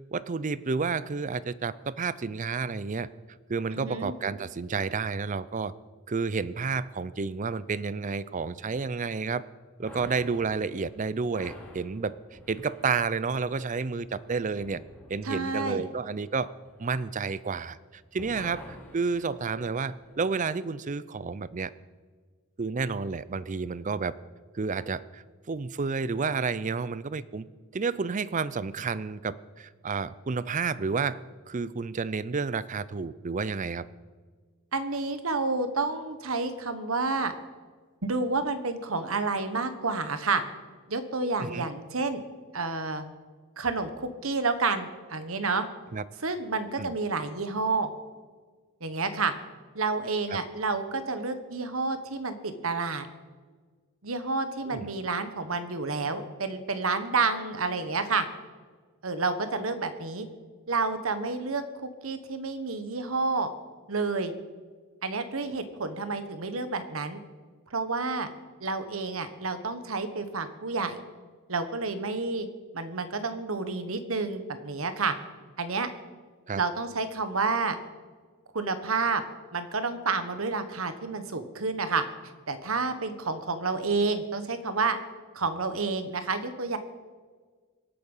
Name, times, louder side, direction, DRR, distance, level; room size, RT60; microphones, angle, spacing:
voice 1, 0.1-3.1 3.5-5.7 6.1-9.4 9.8-12.2 12.5-14.8 15.1-16.5 16.8-21.7 22.6-24.1 24.5-27.5 27.7-31.2 31.5-33.8 41.4-41.6 45.9-46.0 46.8-46.9 50.3-50.4 54.7-54.9 76.5-76.6, right 4 dB, 35° right, 17 dB, 0.5 m, -30 dB
voice 2, 3.7-4.1 15.2-15.8 34.7-37.3 38.0-40.4 40.9-42.2 42.5-43.0 43.6-45.7 46.2-47.9 48.8-49.3 49.7-53.1 54.0-58.3 59.0-60.3 60.7-63.5 63.9-64.3 65.0-67.2 67.7-68.3 68.6-71.0 71.5-72.5 72.7-75.1 75.6-75.9 76.5-77.8 78.5-79.2 79.5-82.0 82.5-85.0 85.3-86.8, right 4 dB, 70° right, 10 dB, 1.4 m, -29 dB
sound 1, 9.8-17.8 18.1-20.5, left 1 dB, 5° left, 2.8 m, -50 dB
25.0 x 8.6 x 5.6 m, 1.5 s
head